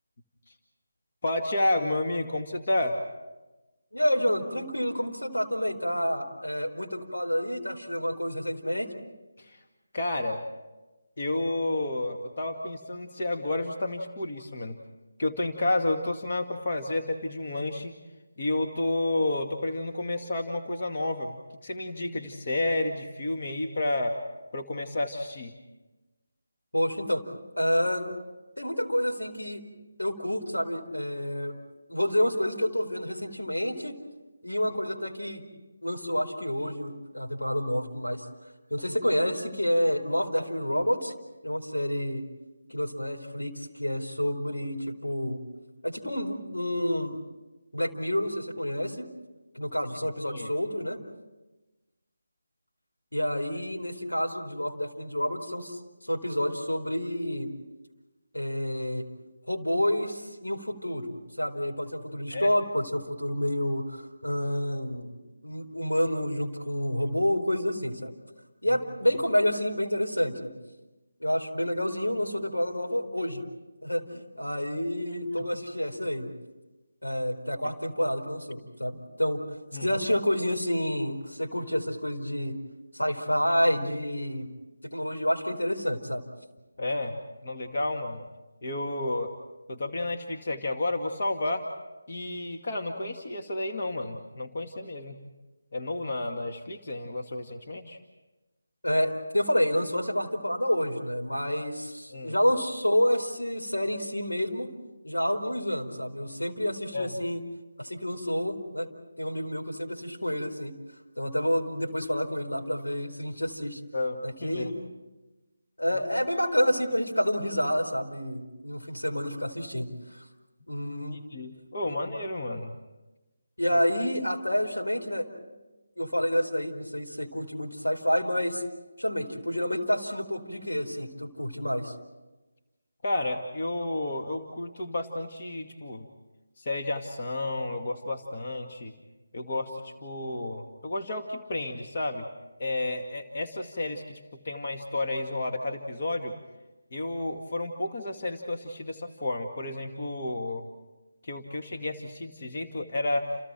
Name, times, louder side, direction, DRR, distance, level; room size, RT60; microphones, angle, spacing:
voice 1, 1.2-3.0 9.4-9.6 9.9-10.4 11.2-14.8 15.2-17.9 18.4-21.4 21.6-24.2 24.5-25.5 50.3-50.5 62.3-62.5 78.0-78.1 79.7-79.9 86.8-87.1 87.4-88.2 88.6-89.3 89.7-91.6 92.1-95.2 95.7-98.0 102.1-102.3 106.9-107.1 113.9-114.7 121.3-122.8 133.0-136.1 136.6-138.9 139.3-142.2 142.6-144.2 144.4-146.3 146.9-150.7 151.2-153.3, left 2 dB, 45° left, 2 dB, 2.1 m, -31 dB
voice 2, 3.9-8.9 26.7-27.2 27.6-28.2 28.6-29.6 30.0-31.6 31.9-33.9 34.4-35.4 35.8-38.3 38.7-41.1 41.4-42.2 42.7-45.4 45.8-47.2 47.7-49.0 49.5-51.0 53.1-57.5 58.3-59.1 59.5-65.1 65.4-68.1 68.6-70.5 71.2-73.4 73.8-76.3 77.0-79.4 79.7-82.6 82.9-84.5 84.8-86.2 98.8-104.7 105.0-107.4 107.8-108.9 109.2-110.7 111.2-113.8 114.2-114.7 115.8-120.2 120.7-121.2 121.9-122.0 123.6-125.3 126.0-128.6 129.0-131.9, equal, 85° left, 3 dB, 4.5 m, -29 dB
30.0 x 29.5 x 4.5 m, 1.1 s
figure-of-eight pair, 155°, 0 cm